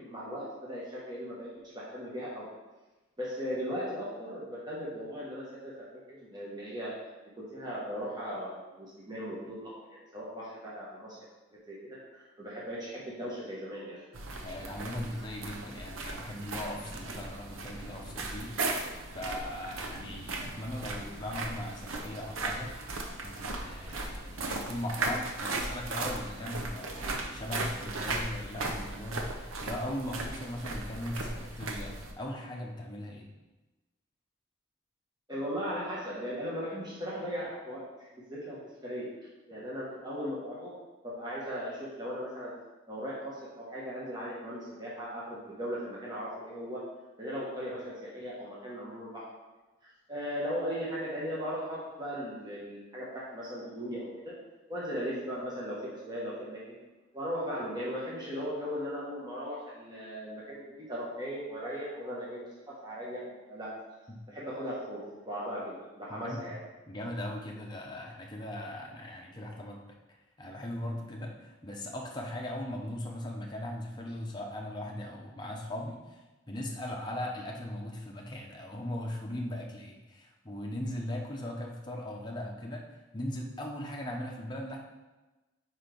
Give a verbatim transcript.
مع الوقت بدأ يشجع ليه ما بقتش بهتم بيها قوي. بس دلوقتي اكتر بهتم بموضوع ان انا اسافر في اماكن اللي هي يكون فيها راحه واستجمام وهدوء اكتر، يعني سواء بحر بقى او مصيف او حاجات زي كده. ما بحبش حب الدوشه زي زمان يعني. آه، عندنا زي جدا يعني بحب اللي هو افصل كده انا مكان كده افصل فيه. ف يعني اتمنى لو بعمل مع سفريه او حاجه نكون مع بعض نسالك الاول مكان شبه اللي ده اول ما توصل مثلا مكان اول حاجه بتعملها ايه؟ والله على حسب، يعني انا ما بحبش الصراحه اضيع وقت بالذات لو في سفريه. يعني انا اول ما بروح ببقى عايز اشوف، لو انا مثلا لو رايح مصيف او حاجه انزل عادي حمام سباحه، اخد جوله في المكان اعرفه ايه هو. ده لو قريه مثلا سياحيه او مكان معمول له البحر او حاجه. آه لو اي حاجه تانية بروح اخد بقى ال- الحاجه بتاعتي مثلا هدومي او كده، وانزل الف بقى مثلا لو في اسواق لو في اماكن، واروح بقى المكان. وما بحبش اللي هو الجو ان انا اول ما اروح ال- المكان الجديد اروح نايم واريح واقول انا جاي من السفر فهريح وبتاع، لا. بحب اخدها في في بعضها كده بحماسها جامد، يعني. جامد قوي كده. ده احنا كده، انا يعني كده اعتمدتك. انا بحب برضو كده، بس اكتر حاجه اول ما بنوصل مثلا مكان احنا بنسافر له سواء انا لوحدي او معايا اصحابي، بنسال على الاكل الموجود في المكان او هم مشهورين باكل ايه، وننزل ناكل سواء كان فطار او غدا او كده. ننزل اول حاجه نعملها في البلد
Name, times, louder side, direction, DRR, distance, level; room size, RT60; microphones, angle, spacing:
voice 1, 0.0-2.5 3.2-6.9 7.4-11.2 11.5-14.0 23.3-23.4 23.9-24.3 35.3-40.7 41.0-42.5 42.9-46.8 47.2-49.2 50.1-54.4 54.7-56.8 57.1-63.2 63.5-63.7 64.3-66.6, equal, 20° right, -6 dB, 1.2 m, -38 dB
sound 1, 14.1-32.1, right 2 dB, 85° right, 0.7 m, -37 dB
voice 2, 14.4-18.5 19.1-22.7 23.2-33.3 64.1-64.2 66.1-66.5 66.9-69.8 70.4-76.2 76.5-82.9 83.1-84.8, left 1 dB, 20° left, -1 dB, 0.7 m, -39 dB
4.5 x 4.3 x 5.1 m, 1.1 s
head